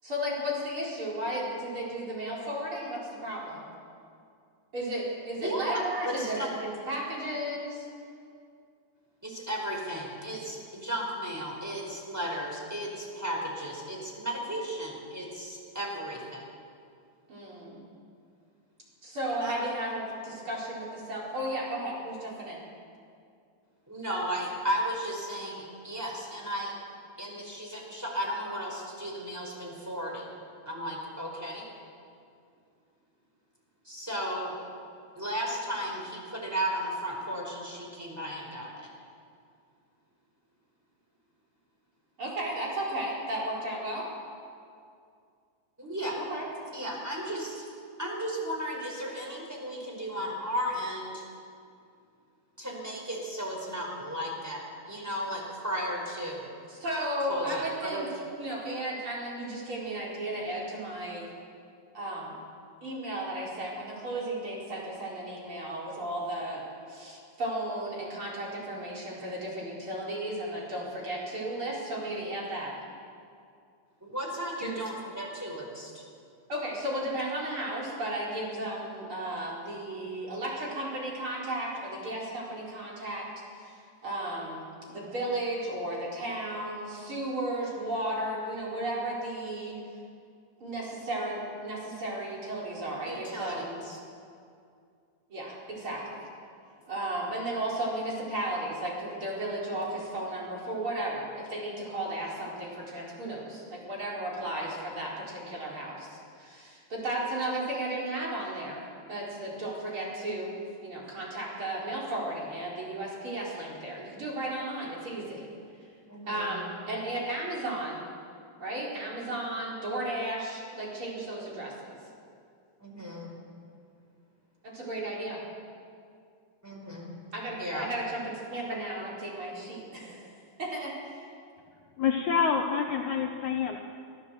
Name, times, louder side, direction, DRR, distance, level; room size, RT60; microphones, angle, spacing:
voice 1, 0.0-3.6 4.7-7.9 17.3-17.8 19.0-22.6 42.2-44.1 46.2-46.5 56.7-58.1 58.3-61.3 61.9-62.4 62.8-72.7 74.6-74.8 76.5-84.6 84.9-89.8 90.6-93.8 95.3-96.3 96.9-110.5 110.8-115.5 116.3-118.0 118.6-122.0 124.6-125.4 127.3-130.3 130.6-131.3, right 1 dB, 35° right, -4 dB, 5.0 m, -34 dB
voice 2, 5.4-6.5 9.2-16.4 17.7-17.8 19.3-19.7 23.9-26.7 27.2-30.3 30.6-31.6 33.8-34.5 35.1-38.9 45.8-46.2 46.7-47.6 48.0-51.2 52.6-56.5 57.3-58.1 74.0-75.9 93.0-94.0 116.1-116.6 122.8-123.3 126.6-127.1 127.5-127.9, equal, 5° right, -1 dB, 4.6 m, -35 dB
voice 3, 132.0-133.8, left 7 dB, 65° left, 3 dB, 2.1 m, -27 dB
25.0 x 14.5 x 7.7 m, 2.4 s
omnidirectional pair, 4.1 m